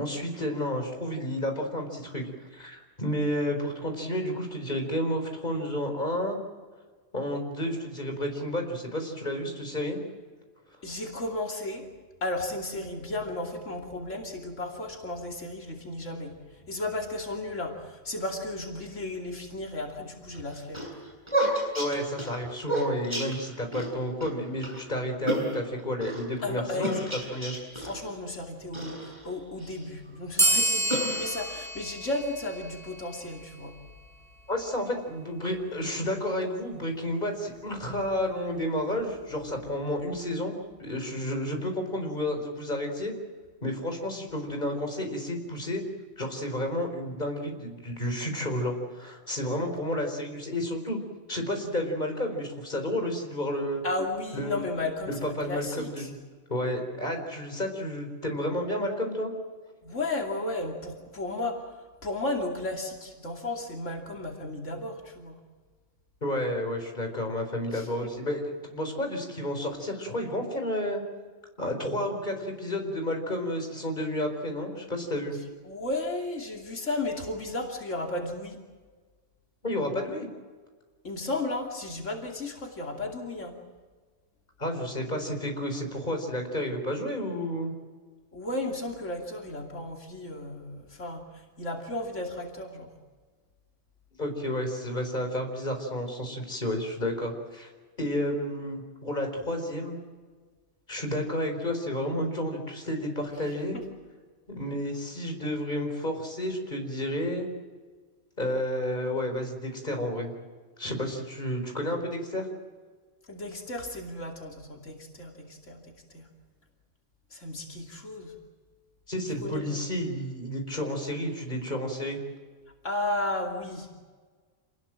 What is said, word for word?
Ensuite, euh, non, je trouve il, il apporte un petit truc. Mais pour te continuer, du coup, je te dirais Game of Thrones en un. En deux, je te dirais Breaking Bad. Je sais pas si tu l'as vu, cette série. J'ai commencé. Alors, c'est une série bien, mais en fait, mon problème, c'est que parfois, je commence des séries, je les finis jamais. Et c'est pas parce qu'elles sont nulles, hein. C'est parce que j'oublie de les, les finir et après, du coup, j'ai la flemme. Ouais, ça, ça arrive souvent. Et même si t'as pas le temps ou quoi. Mais, mais tu t'es arrêté à où? T'as fait quoi, les, les deux Alors, premières saisons ou juste la euh, première? franchement, je me suis arrêtée au, au, au début. Je me suis arrêtée au début, mais ça, mais j'ai déjà vu que ça avait du potentiel, tu vois. Ouais, c'est ça, en fait, Bre- je suis d'accord avec vous, Breaking Bad, c'est ultra long au démarrage, genre ça prend au moins une saison. Je, je- je peux comprendre que vous, que vous arrêtiez, mais franchement, si je peux vous donner un conseil, essayez de pousser, genre c'est vraiment une dinguerie du, du- du futur, genre. C'est vraiment pour moi la série du... Et surtout, je sais pas si t'as vu Malcolm, mais je trouve ça drôle aussi de voir le, Ah oui, non, le, mais Malcolm, le c'est un papa de Malcolm. De... classique. Ouais, ah, tu, ça, tu t'aimes vraiment bien Malcolm, toi? Ouais, ouais, ouais. Pour, pour moi, pour moi, nos classiques d'enfance, c'est Malcolm, ma famille d'abord, tu vois. Ouais, ouais, je suis d'accord, ma famille d'abord aussi. Ben, tu penses quoi de ce qu'ils vont sortir? Je crois qu'ils vont faire euh, un trois ou quatre épisodes de Malcolm, euh, ce qu'ils sont devenus après, non? Je sais pas si t'as vu. Ouais, j'ai vu ça, mais trop bizarre parce qu'il y aura pas d'Ouïe. Il y aura pas de lui. Il me semble, hein. Si je dis pas de bêtises, je crois qu'il y aura pas d'Ouïe, hein. Ah, je sais pas, c'est fait que c'est pourquoi? C'est l'acteur, il veut pas jouer ou... Ouais, il me semble que l'acteur, il a pas envie. euh, Enfin, il a plus envie d'être acteur, genre. Ok, ouais, c'est- bah, ça va faire bizarre sans, sans ce petit, ouais, je suis d'accord. Et euh, pour la troisième, je suis d'accord avec toi, c'est vraiment dur de tous les départager. Mais si je devrais me forcer, je te dirais... Euh, ouais, vas-y, Dexter en vrai. Je sais pas si tu, tu connais un peu Dexter? Dexter, c'est le. Attends, attends, Dexter, Dexter, Dexter. Ça me dit quelque chose. Tu sais, c'est Je le connais. policier, il, il est tueur en série, il tue des tueurs en série. Ah oui,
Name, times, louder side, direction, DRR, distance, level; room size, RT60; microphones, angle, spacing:
voice 1, 0.0-6.4 7.1-10.0 21.7-27.0 27.3-27.5 34.5-43.1 43.6-45.8 46.2-51.0 51.3-53.8 54.3-54.6 55.0-56.1 56.5-59.3 66.2-71.0 71.6-75.4 79.6-80.3 84.6-87.7 94.2-97.7 98.0-100.0 100.9-103.8 104.5-107.5 108.4-110.3 110.8-112.5 119.1-122.2, left 1 dB, 40° left, 3 dB, 4.7 m, -31 dB
voice 2, 10.8-11.9 12.2-16.4 16.7-20.9 26.4-27.0 27.8-33.8 53.8-56.1 59.8-61.6 62.0-65.4 67.7-68.1 75.6-78.6 81.0-83.6 88.3-92.9 103.7-103.8 113.3-115.8 116.1-116.3 117.3-118.3 119.4-119.9 122.8-123.9, left 2 dB, 85° left, 1 dB, 3.1 m, -34 dB
sound 1, 20.3-23.9 24.2-24.3 24.6-24.8 25.3-26.2 26.8-28.0 28.7-29.9 30.4-31.6, right 1 dB, 20° right, 6.9 m, -32 dB
sound 2, 30.4-33.4, right 1 dB, ahead, 5.2 m, -28 dB
28.0 x 20.0 x 7.6 m, 1.4 s
omnidirectional pair, 1.3 m